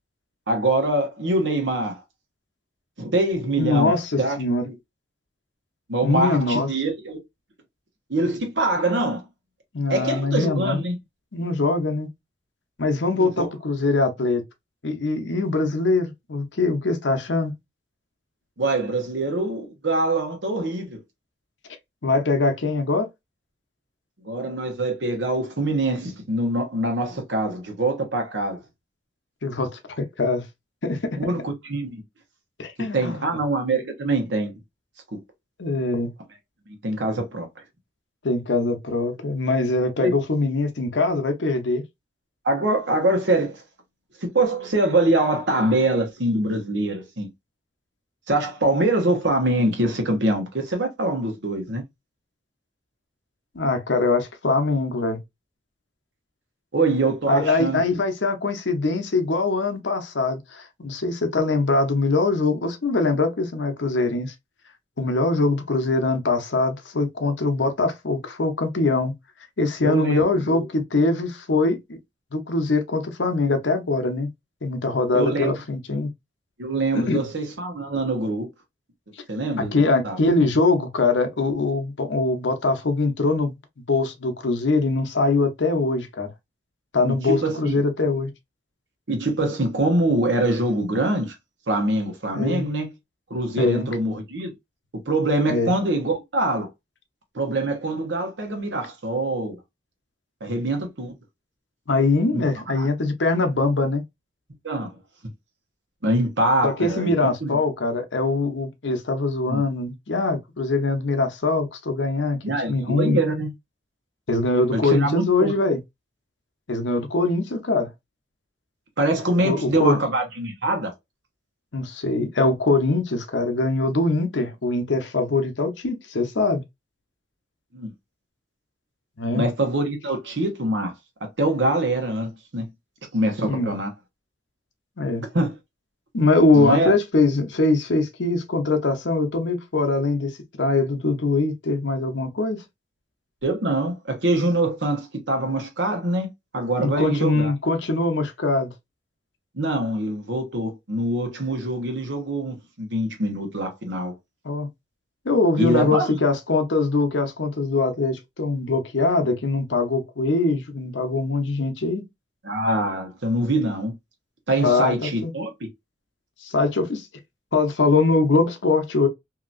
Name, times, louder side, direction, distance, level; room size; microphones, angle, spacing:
voice 1, 0.5-2.0 3.0-4.4 4.6-4.7 5.9-7.2 8.1-9.2 9.9-11.0 13.2-13.5 18.6-21.0 24.2-28.6 31.2-32.0 32.9-34.5 36.7-37.5 40.0-40.1 42.4-43.6 44.2-47.3 48.3-51.8 56.7-57.8 69.8-70.6 75.1-75.5 76.6-78.5 79.3-80.2 87.2-87.7 89.1-91.4 91.7-92.9 93.3-94.5 95.0-96.7 97.3-99.6 100.4-101.2 102.3-102.4 102.7-102.9 104.6-105.0 106.0-107.1 107.4-107.6 109.5-109.6 112.4-113.5 114.7-115.5 119.0-120.9 127.7-127.9 129.3-130.9 131.4-132.7 133.1-133.9 135.3-135.5 136.5-136.9 143.4-146.3 146.5-147.5 149.5-154.1 155.6-156.1 162.4-163.9 164.5-165.7, right 1 dB, 85° right, 1.2 m, -24 dB
voice 2, 3.6-4.7 6.0-6.7 9.7-10.8 11.3-12.1 12.8-14.4 14.8-17.5 22.0-23.1 29.4-30.4 30.8-31.2 32.6-33.2 35.6-36.1 38.2-41.8 53.5-55.2 57.3-64.3 65.0-69.1 69.6-72.0 72.3-74.3 74.6-76.1 76.9-77.3 79.6-83.6 83.9-86.3 86.9-88.3 92.3-92.7 93.6-93.9 95.5-95.7 101.9-104.0 106.6-113.2 114.3-115.8 116.7-117.9 119.4-120.0 121.7-126.6 129.2-129.4 133.5-133.8 135.0-135.2 136.1-142.6 146.8-148.7 154.4-154.7 155.2-162.0 164.6-165.3 166.4-167.1 167.5-169.1, left 3 dB, 85° left, 0.8 m, -22 dB
2.9 x 2.8 x 2.5 m
head